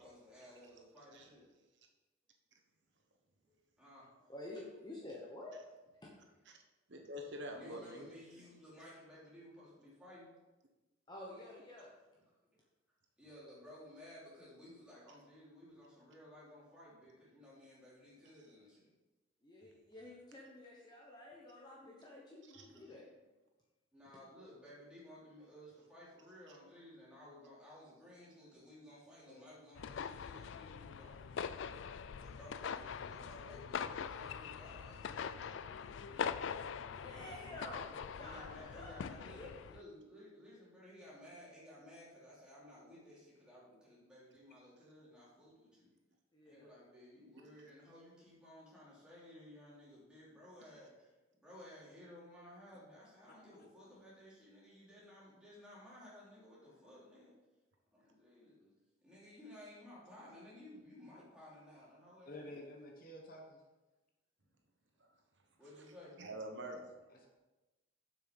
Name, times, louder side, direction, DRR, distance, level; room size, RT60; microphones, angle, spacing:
voice 1, 0.0-1.5 3.8-4.1 7.5-10.3 13.2-18.9 22.7-22.9 23.9-31.8 32.2-37.7 38.2-45.9 46.4-51.1 51.4-57.3 57.9-58.7 59.0-62.6 65.6-66.1, left 1 dB, 5° right, -8 dB, 3.2 m, -56 dB
voice 2, 4.3-5.6 6.0-6.1 11.1-11.9 19.4-23.1 36.9-38.9 39.3-39.5 46.3-46.7, left 1 dB, 20° left, -3 dB, 1.1 m, -50 dB
voice 3, 6.9-8.1 22.5-22.9 65.0-65.1 66.2-66.9, equal, 55° right, 2 dB, 1.1 m, -46 dB
sound 1, 29.8-39.8, left 7 dB, 60° left, 0.3 m, -43 dB
voice 4, 62.2-63.6 67.1-67.3, left 1 dB, 45° left, 2 dB, 1.1 m, -51 dB
7.7 x 6.2 x 5.3 m, 1.1 s
head